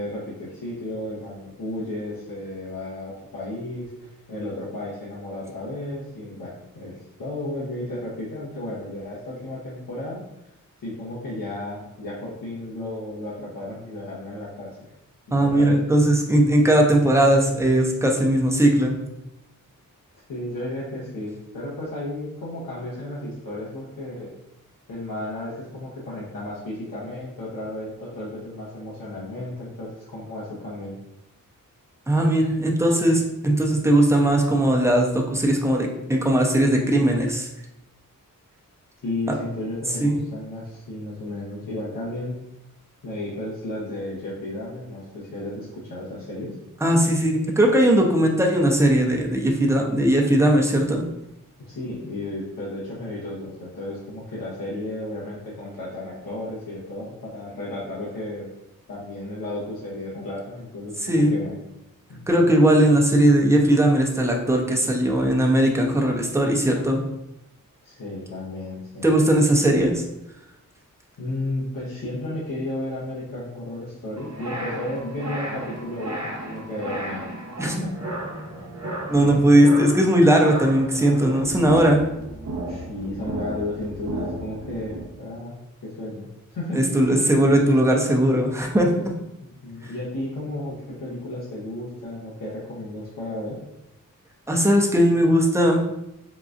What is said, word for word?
repite el sitio, en plan, huyes, eh, va a otro país, el otro país se enamora otra vez, y bueno, es todo vuelve y se repite, aunque bueno, ya esta última temporada, sí, como que ya, ya por fin lo, lo atraparon y lo dejaron en la cárcel. Ah, mira, entonces en, en cada temporada es, es casi el mismo ciclo. Sí, yo diría que sí, pero pues hay como cambios en las historias porque el man a veces como que conecta más físicamente, otra vez, otras veces más emocionalmente, entonces como eso también. Ah, mira, entonces, entonces te gusta más como las docuseries como de, eh, como las series de crímenes. Sí, Ah, siento yo que me sí. gustan así más o menos. Igual también me vi pues las de Jeffrey Dahmer, no sé si hayas escuchado esas series. Ah, sí, sí. Creo que hay un documental y una serie de, de Jeffrey, Dam- de Jeffrey Dahmer, ¿cierto? Sí, y pues de hecho me vi los dos, entonces como que la serie obviamente contratan actores y de todo para relatar lo que también en la docuserie relata, entonces como que Sí. bueno. Creo que igual en la serie de Jeffrey Dahmer está el actor que salió en American Horror Story, ¿cierto? Sí, también, sí. ¿Te gustan esas series? Mm, pues siempre me he querido ver American Horror Story y empecé viendo el capítulo uno y me quedé dormido. No, no pudiste. Es que es muy largo también, siento, ¿no? Es una hora. Sí, son largos y entonces como que, ah, qué sueño. Esto se vuelve tu lugar seguro. Ujú. ¿Y a ti como qué películas te gustan o qué recomiendas para ver? Ah, ¿sabes que a mí me gusta?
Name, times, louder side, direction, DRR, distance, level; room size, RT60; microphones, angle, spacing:
voice 1, 0.0-10.5 10.8-14.7 15.3-15.7 20.3-24.3 24.9-30.9 39.0-42.4 43.0-46.5 51.7-58.5 58.9-61.6 62.1-62.4 67.8-69.1 71.2-77.3 77.8-77.9 79.2-79.4 82.6-87.3 89.4-93.6, left 1 dB, 75° left, -8 dB, 0.9 m, -33 dB
voice 2, 15.3-18.9 32.1-37.5 40.0-40.2 46.8-51.0 61.0-61.3 62.3-67.0 69.0-70.0 77.6-77.8 79.1-82.0 86.7-88.9 94.5-95.8, right 1 dB, 10° right, 0 dB, 0.6 m, -19 dB
sound 1, 74.2-85.1, right 1 dB, 50° right, 0.8 m, -34 dB
3.9 x 2.3 x 2.5 m, 0.86 s
cardioid pair, 55°, 34 cm